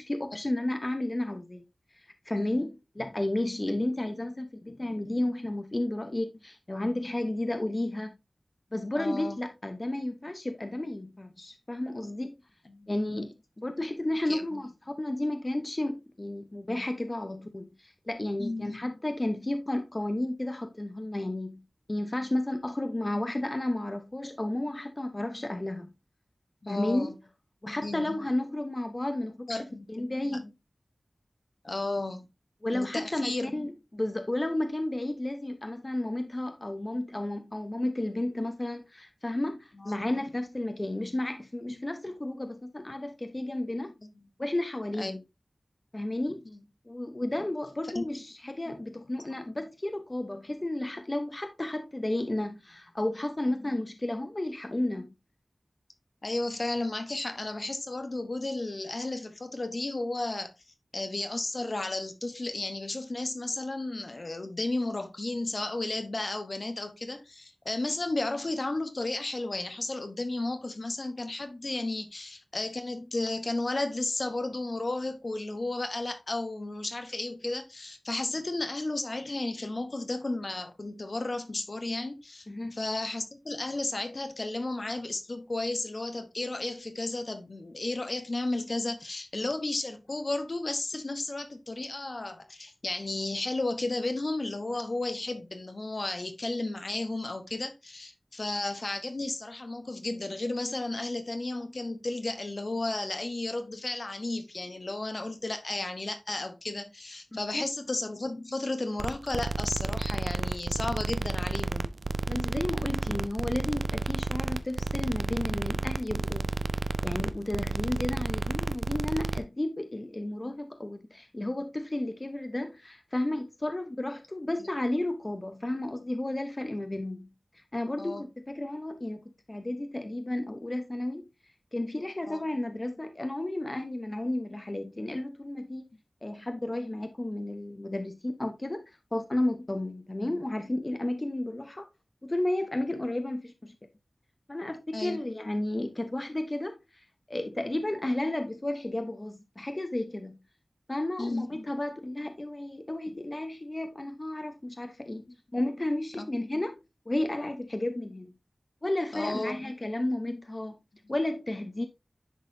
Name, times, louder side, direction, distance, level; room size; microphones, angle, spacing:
voice 1, 0.0-1.6 2.3-8.1 8.7-12.3 12.9-25.9 26.7-27.2 27.6-29.6 29.9-30.5 32.6-43.9 44.4-45.2 45.9-46.4 46.9-55.1 82.5-82.8 107.3-107.6 112.3-116.6 117.0-127.3 127.7-129.2 129.5-131.2 131.7-135.9 136.2-138.8 139.1-141.9 142.2-143.8 144.5-150.4 150.9-155.2 155.5-156.8 157.1-158.3 158.8-160.8 161.1-161.9, left 1 dB, 35° left, 0.8 m, -32 dB
voice 2, 9.0-9.4 12.7-12.9 14.3-14.4 18.4-18.8 26.6-27.1 27.8-28.1 29.5-30.0 31.6-32.3 32.7-33.5 39.7-40.0 45.0-45.1 46.5-46.6 47.9-48.0 48.7-48.8 53.5-53.6 56.2-60.5 60.9-82.5 82.7-111.9 128.0-128.2 132.3-132.4 144.9-145.2 151.2-151.5 156.2-156.3 159.1-159.6, left 2 dB, 60° left, 0.9 m, -33 dB
sound 1, 109.0-119.4, right 3 dB, 75° right, 0.3 m, -31 dB
10.5 x 4.0 x 2.7 m
wide cardioid pair, 60°, 0 cm